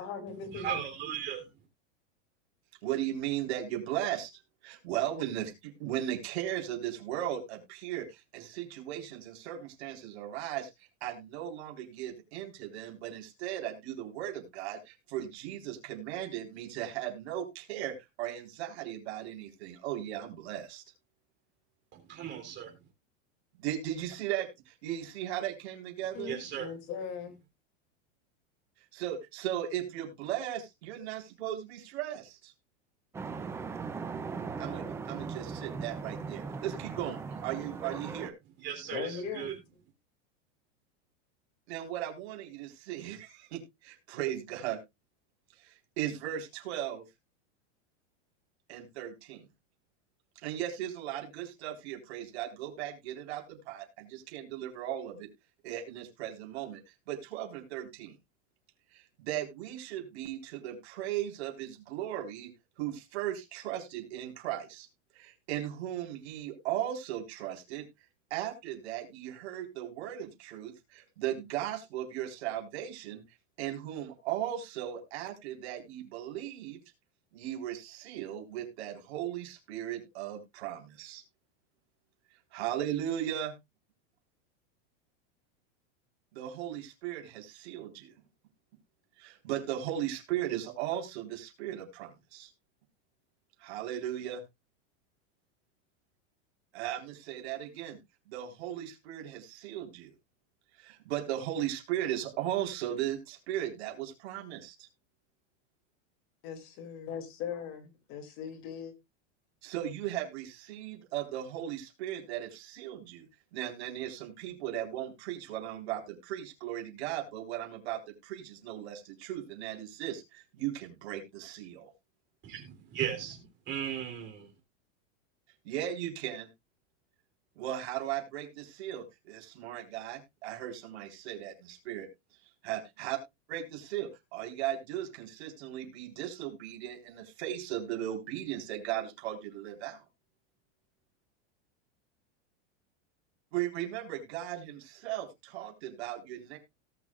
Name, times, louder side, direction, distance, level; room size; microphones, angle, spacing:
voice 1, 0.0-0.8 26.1-27.4 38.9-39.6 106.4-108.9, left 7 dB, 35° left, 2.6 m, -39 dB
voice 2, 0.5-1.5 21.9-22.7 26.2-26.7 38.6-39.5 122.4-124.5, right 10 dB, 30° right, 3.2 m, -37 dB
voice 3, 2.8-4.3 4.6-10.7 11.0-20.8 23.6-26.3 28.9-32.5 34.6-38.3 41.7-44.8 45.6-47.0 48.7-49.4 50.4-55.3 55.6-56.8 57.1-58.1 58.9-62.5 62.8-64.9 65.1-67.9 68.3-73.2 73.6-76.8 77.3-81.2 82.5-83.5 86.3-88.1 89.2-92.5 93.6-94.4 96.7-98.0 98.3-100.1 100.8-104.9 109.6-121.9 125.6-126.5 127.6-132.1 132.6-133.2 133.5-140.0 143.5-146.6, right 12 dB, 60° right, 4.1 m, -37 dB
sound 1, 33.1-38.3, right 5 dB, 5° right, 0.4 m, -39 dB
18.5 x 6.2 x 2.4 m
supercardioid pair, 155°, 36 cm